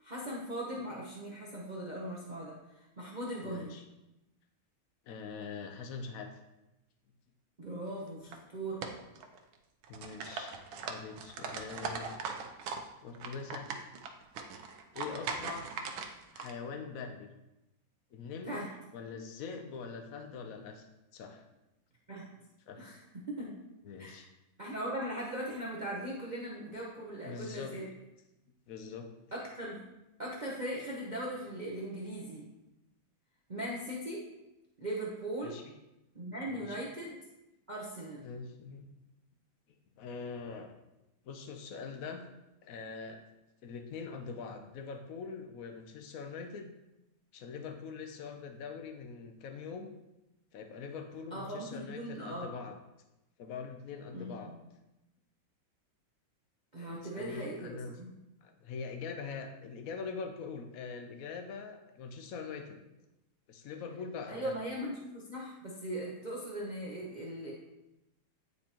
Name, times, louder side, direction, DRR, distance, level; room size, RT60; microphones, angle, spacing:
voice 1, 0.0-3.8 7.6-8.8 18.5-18.7 22.1-22.3 22.8-23.5 24.0-24.2 24.6-27.9 29.3-29.8 30.2-32.5 33.5-34.3 34.8-35.6 36.1-37.2 37.7-38.2 51.3-52.5 54.1-54.6 56.7-58.1 64.3-67.5, right 1 dB, 55° right, -4 dB, 0.5 m, -39 dB
voice 2, 3.4-3.8 5.1-6.3 9.9-12.1 13.0-13.7 14.9-15.7 16.3-17.3 18.1-18.6 18.9-20.9 21.1-21.4 22.7-22.9 23.8-24.3 27.2-27.7 28.7-29.1 35.4-35.7 36.5-36.9 38.2-38.9 40.0-40.7 41.2-42.2 42.6-43.2 43.6-46.7 47.3-49.9 50.5-52.8 53.4-54.5 56.8-57.9 58.4-62.8 63.5-64.5, left 5 dB, 80° left, 5 dB, 0.7 m, -43 dB
sound 1, 8.1-8.4 8.8-9.5 9.8-12.9 13.1-16.5, right 5 dB, 90° right, 1.5 m, -40 dB
9.4 x 4.3 x 2.9 m, 0.95 s
omnidirectional pair, 2.2 m